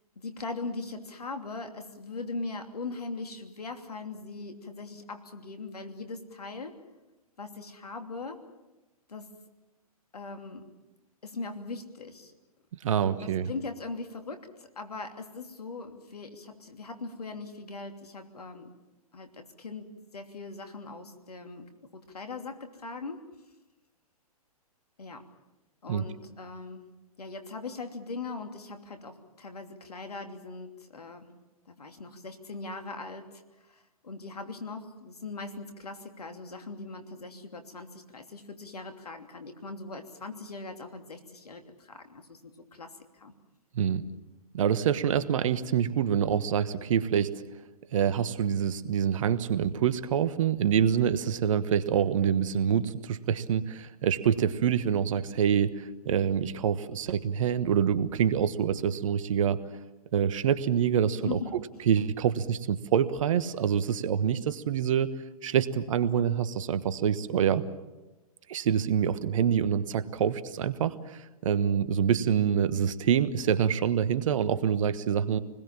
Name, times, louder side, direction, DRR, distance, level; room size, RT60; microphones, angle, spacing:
voice 1, 0.2-6.8 7.4-8.4 9.1-9.4 10.1-10.7 11.2-12.3 13.2-18.7 19.1-23.3 25.0-25.3 25.8-26.9 27.2-31.3 31.7-43.3 61.2-61.6, left 3 dB, 80° left, 6 dB, 2.9 m, -40 dB
voice 2, 12.8-13.5 25.9-26.0 43.7-44.0 44.5-47.4 47.9-59.6 60.1-61.4 61.9-65.1 65.4-67.7 68.5-75.4, right 8 dB, 55° right, 13 dB, 1.3 m, -26 dB
27.5 x 20.5 x 7.4 m, 1.0 s
hypercardioid pair, 125°, 20 cm